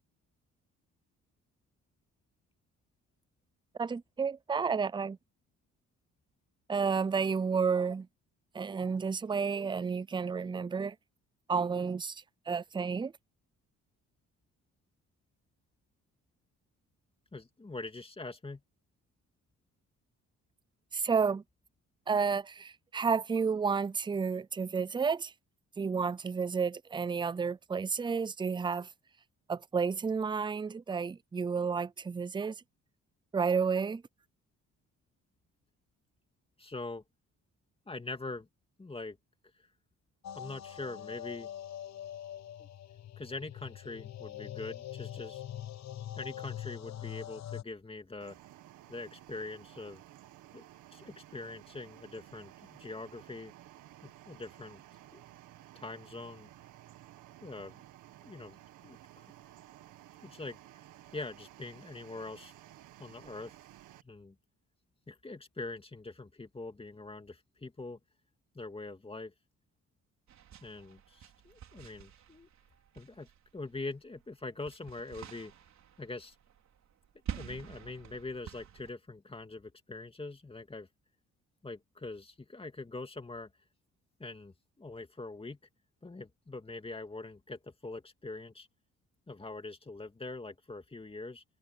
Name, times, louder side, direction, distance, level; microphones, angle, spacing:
voice 1, 3.8-5.2 6.7-8.1 8.5-10.9 11.5-13.1 20.9-21.4 22.1-25.3 25.8-28.9 29.5-32.5 33.3-34.0, right 5 dB, 15° right, 0.5 m, -31 dB
voice 2, 17.3-18.6 36.6-37.0 37.9-38.5 38.8-39.2 39.6-39.7 40.3-41.5 42.6-42.7 43.2-45.4 46.2-48.4 48.9-50.0 50.5-53.5 54.0-54.8 55.1-55.2 55.7-56.5 57.4-57.8 58.2-59.3 60.2-60.6 61.1-62.5 63.0-63.5 64.0-64.3 65.1-68.0 68.5-69.3 70.6-72.5 72.9-75.5 76.0-76.3 77.3-80.9 81.6-83.5 84.2-85.6 86.0-88.7 89.3-91.4, left 3 dB, 20° left, 2.6 m, -43 dB
sound 1, 40.2-47.6, left 11 dB, 60° left, 1.2 m, -43 dB
sound 2, 48.2-64.0, right 14 dB, 90° right, 1.9 m, -55 dB
sound 3, 70.3-73.8 74.1-78.9, right 9 dB, 65° right, 4.2 m, -47 dB
cardioid pair, 90°, 30 cm